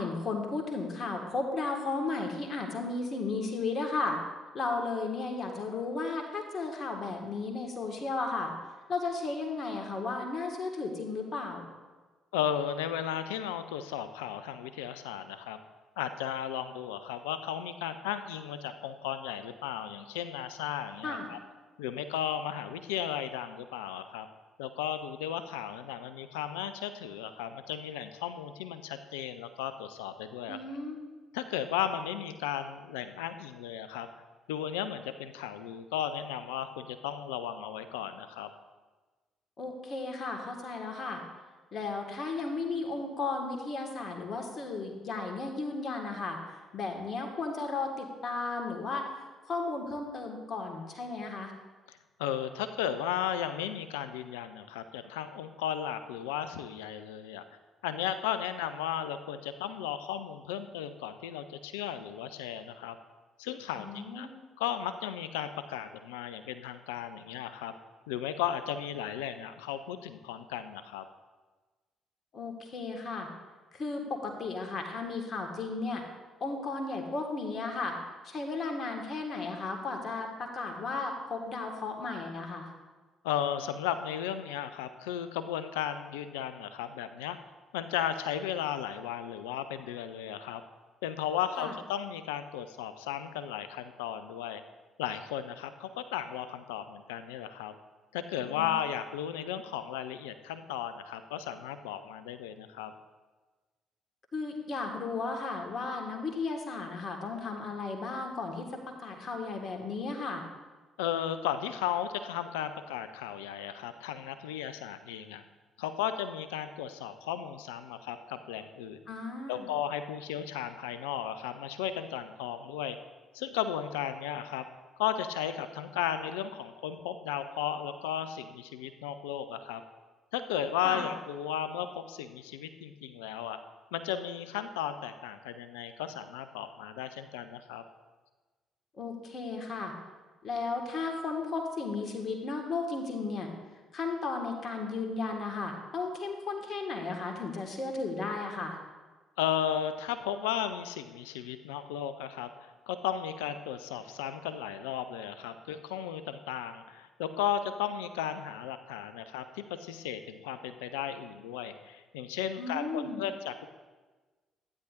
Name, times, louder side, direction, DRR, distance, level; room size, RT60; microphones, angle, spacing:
voice 1, 0.0-4.2 4.5-8.5 8.9-11.7 21.0-21.2 30.5-31.0 39.6-41.2 41.7-49.0 49.5-51.5 63.8-64.4 72.3-73.3 73.7-76.0 76.4-78.0 78.2-82.7 91.6-91.7 98.4-98.7 104.3-110.4 119.1-119.7 130.8-131.1 139.0-139.9 140.4-143.5 143.9-148.8 162.6-163.2, left 3 dB, 45° left, 3 dB, 1.8 m, -34 dB
voice 2, 12.3-15.6 16.0-21.4 21.8-24.3 24.6-30.6 31.3-34.1 34.5-38.5 51.9-57.4 57.8-63.0 63.4-64.3 64.6-67.7 68.1-71.0 83.2-87.4 87.7-90.6 91.0-94.6 95.0-97.7 98.1-102.9 111.0-115.4 115.8-119.0 119.5-123.0 123.3-124.7 125.0-129.8 130.3-133.6 133.9-137.8 149.4-163.6, left 10 dB, 70° left, 12 dB, 0.5 m, -35 dB
15.0 x 9.6 x 2.5 m, 1.3 s
figure-of-eight pair, 45°, 0 cm